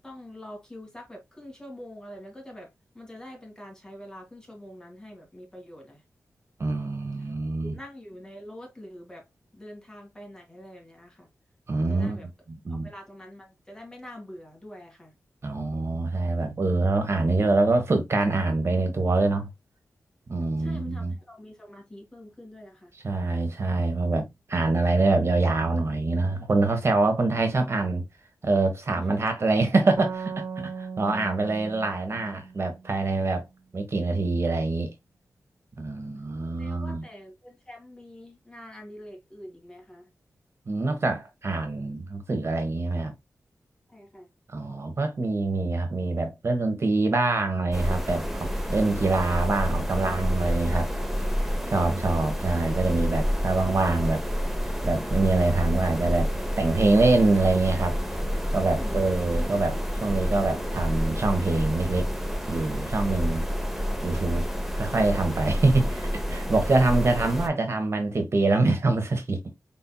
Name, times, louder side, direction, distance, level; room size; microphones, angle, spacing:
voice 1, 0.0-6.0 7.2-7.3 7.6-9.3 9.5-11.3 11.8-12.3 12.7-15.1 20.6-22.9 29.0-29.2 36.6-40.1 43.9-44.3 58.7-59.0, left 1 dB, 10° left, 2.2 m, -45 dB
voice 2, 6.6-7.8 11.7-12.3 12.6-12.9 15.4-19.5 20.3-21.1 22.9-28.0 28.4-33.4 33.7-34.9 35.8-37.0 40.7-43.1 44.5-50.9 51.7-54.2 54.8-56.3 56.6-58.0 58.5-62.1 62.5-63.4 64.0-64.5 64.7-69.4, right 3 dB, 50° right, 1.2 m, -25 dB
sound 1, 30.0-33.5, right 5 dB, 80° right, 0.6 m, -39 dB
room tone quiet cellar with distant noises, 47.7-67.5, equal, 5° right, 0.9 m, -29 dB
5.4 x 4.2 x 2.3 m
wide cardioid pair, 100°, 6 cm